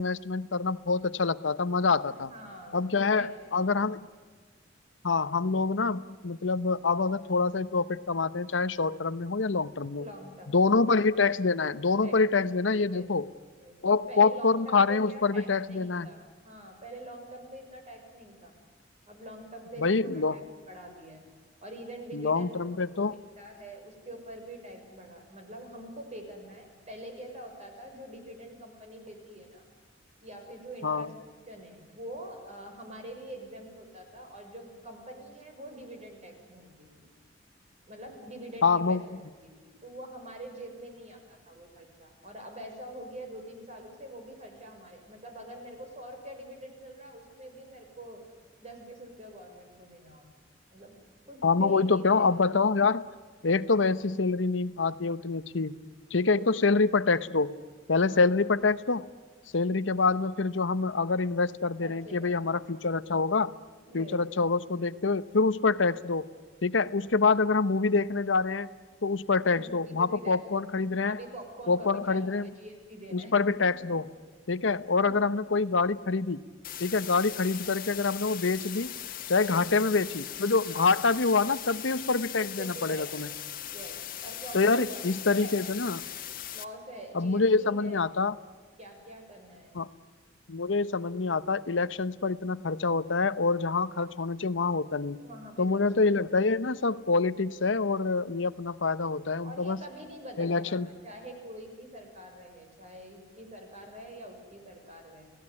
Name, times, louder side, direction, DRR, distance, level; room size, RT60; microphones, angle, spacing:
voice 1, 0.0-2.3 2.7-4.0 5.0-10.1 10.5-13.3 13.8-16.1 19.8-20.4 22.1-23.2 30.8-31.1 38.6-39.0 51.4-53.1 53.4-55.7 56.1-57.6 57.9-59.1 59.5-63.5 63.9-66.3 66.6-68.7 69.0-71.2 71.7-72.5 73.1-74.1 74.5-76.4 76.8-78.9 79.3-83.3 84.5-86.0 87.1-88.3 89.7-89.9 90.5-95.2 95.6-99.8 100.4-100.9, left 4 dB, 90° left, 14 dB, 0.9 m, -26 dB
voice 2, 2.3-3.9 10.0-10.9 12.0-12.5 12.9-13.1 13.6-13.8 14.1-18.5 19.1-21.2 21.6-29.6 30.2-31.1 31.5-37.1 37.9-39.2 39.4-48.2 48.6-50.3 50.7-50.9 51.3-52.3 56.4-56.5 58.1-58.3 61.8-62.5 63.9-64.2 69.5-70.4 71.0-73.4 73.7-73.8 75.0-75.1 79.5-80.1 80.7-81.1 82.4-83.4 83.7-85.5 86.5-88.0 88.8-89.8 95.2-95.9 99.4-105.3, right 1 dB, 35° right, 4 dB, 6.5 m, -45 dB
sound 1, 76.6-86.6, left 11 dB, 50° left, 1.7 m, -39 dB
30.0 x 18.0 x 9.7 m, 1.5 s
head